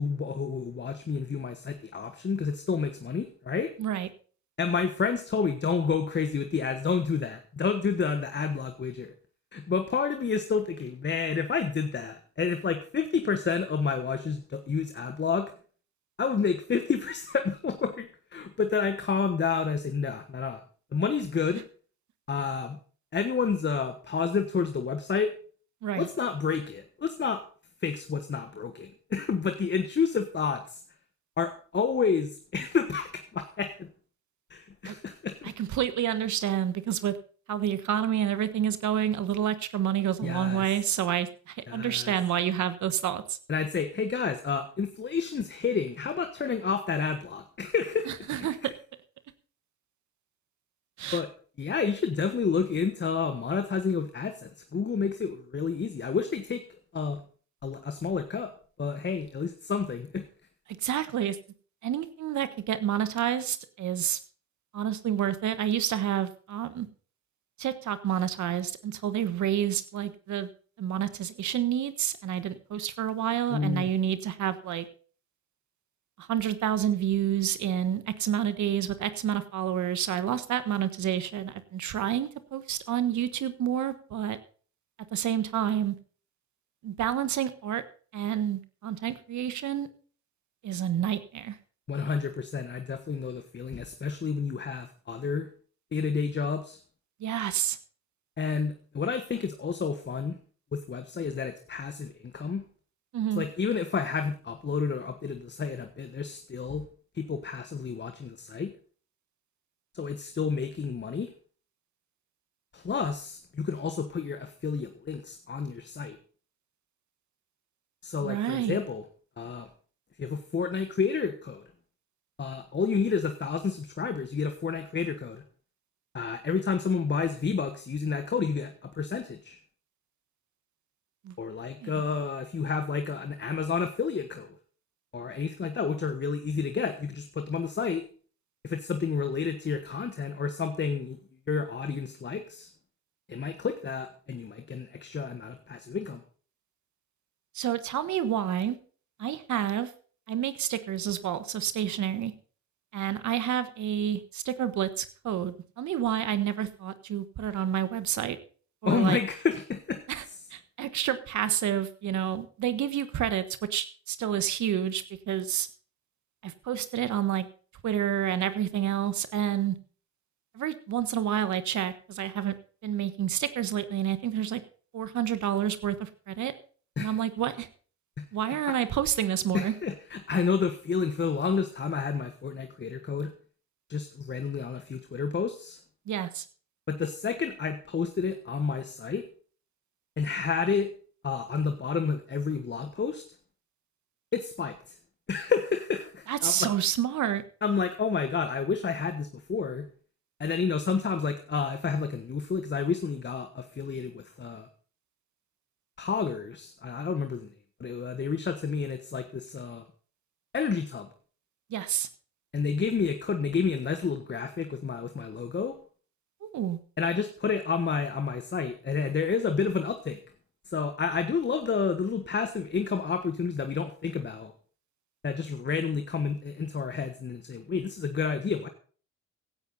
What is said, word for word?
who, who watch me and view my site the option because it still makes money, right? Right. And my friends told me, don't go crazy with the ads. Don't do that. Don't do the, the ad block widget. But part of me is still thinking, man, if I did that, and if like fifty percent of my watchers don't use ad block, I would make fifty percent more. But then I calm down and I say, nah, nah, nah. The money's good. Uh, everyone's uh, positive towards the website. Right. Let's not break it. Let's not fix what's not broken. But the intrusive thoughts are always in the back of my head. I completely understand, because with how the economy and everything is going, a little extra money goes a yes. long way. So I, I yes. understand why you have those thoughts. And I'd say, hey guys, uh, inflation's hitting. How about turning off that ad block? But yeah, you should definitely look into uh, monetizing with AdSense. Google makes it really easy. I wish they take uh, a, a smaller cut, but hey, at least it's something. Exactly. Anything that could get monetized is honestly worth it. I used to have um, TikTok monetized until they raised like the, the monetization needs, and I didn't post for a while. Mm. And now you need to have like one hundred thousand views in X amount of days with X amount of followers. So I lost that monetization. I've been trying to post on YouTube more, but at the same time, balancing art and content creation is a nightmare. one hundred percent. I definitely know the feeling, especially when you have other day-to-day jobs. Yes. And what I think is also fun with website is that it's passive income. Mm-hmm. So like, even if I haven't uploaded or updated the site in a bit, there's still people passively watching the site. So it's still making money. Plus, you can also put your affiliate links on your site. So like, right. for example, uh, if you have a Fortnite creator code, uh, all you need is a thousand subscribers. You get a Fortnite creator code. Uh, every time someone buys V-Bucks using that code, you get a percentage. Or like uh, if you have like a, an Amazon affiliate code or anything like that, which are really easy to get, you can just put them on the site. If it's something related to your content or something your audience likes, they might click that and you might get an extra amount of passive income. So tell me why. I have, I make stickers as well, so stationery. And I have a Sticker Blitz code. Tell me why I never thought to put it on my website. Or oh like my goodness. Extra passive, you know, they give you credits, which still is huge because I've posted it on like Twitter and everything else. And every once in a while I check because I haven't been making stickers lately. And I think there's like four hundred dollars worth of credit. And I'm like, what? Why aren't I posting this more? I know the feeling. For the longest time, I had my Fortnite creator code just randomly on a few Twitter posts. Yes. But the second I posted it on my site and had it uh, on the bottom of every blog post, it spiked. That's so like, smart. I'm like, oh my god, I wish I had this before. And then, you know, sometimes like uh, if I have like a new affiliate, because I recently got affiliated with uh, Hoggers. I, I don't remember the name. But it, uh, they reached out to me, and it's like this uh, energy tub. Yes. And they gave me a code, and they gave me a nice little graphic with my with my logo. Ooh. And I just put it on my on my site, and there is a bit of an uptake. So I, I do love the, the little passive income opportunities that we don't think about, that just randomly come in, into our heads and then say, wait, this is a good idea. Why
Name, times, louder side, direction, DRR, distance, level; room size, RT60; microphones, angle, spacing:
voice 1, 0.0-3.7 4.6-9.1 9.5-15.5 16.2-20.6 20.9-21.6 22.3-22.8 23.1-25.3 26.0-27.4 27.8-30.8 31.4-33.9 34.5-35.5 40.2-40.6 41.7-42.1 43.5-48.3 51.1-51.3 51.6-56.6 56.9-57.2 57.6-58.5 58.8-60.2 73.5-73.9 91.9-95.5 95.9-96.8 98.4-100.4 100.7-102.6 103.4-106.8 107.1-108.7 109.9-111.3 112.7-116.2 118.0-119.0 119.4-119.7 120.2-121.6 122.4-125.4 126.1-129.6 131.4-134.5 135.1-138.0 138.6-141.2 141.5-142.7 143.3-146.2 158.8-160.0 177.0-177.2 178.2-178.3 178.6-178.7 179.5-183.3 183.9-185.8 186.9-189.2 190.2-190.9 191.2-193.2 194.3-195.0 195.3-196.7 197.6-199.9 200.4-204.7 206.0-207.5 207.8-209.8 210.5-211.1 212.5-215.8 217.0-220.2 220.7-224.5 225.2-228.7, left 6 dB, 35° left, 8 dB, 1.4 m, -30 dB
voice 2, 35.6-37.1 37.5-43.4 48.1-48.7 51.0-51.2 60.8-61.4 61.8-64.2 64.7-66.9 67.6-70.5 70.8-74.8 76.2-84.4 85.1-85.9 86.8-87.8 88.1-89.9 90.6-91.6 97.2-97.8 103.1-103.4 118.2-118.8 131.2-131.4 131.8-131.9 147.5-148.8 149.2-149.9 150.3-152.3 152.9-158.4 158.8-159.2 160.1-160.2 160.5-163.4 163.7-165.7 166.4-167.5 167.8-169.7 170.5-172.5 172.8-174.6 174.9-176.5 177.0-177.7 178.3-179.7 186.1-186.4 196.3-197.4 211.7-212.1 216.4-216.8, right 10 dB, 70° right, 13 dB, 1.4 m, -29 dB
16.0 x 11.0 x 4.1 m, 0.41 s
cardioid pair, 90°, 30 cm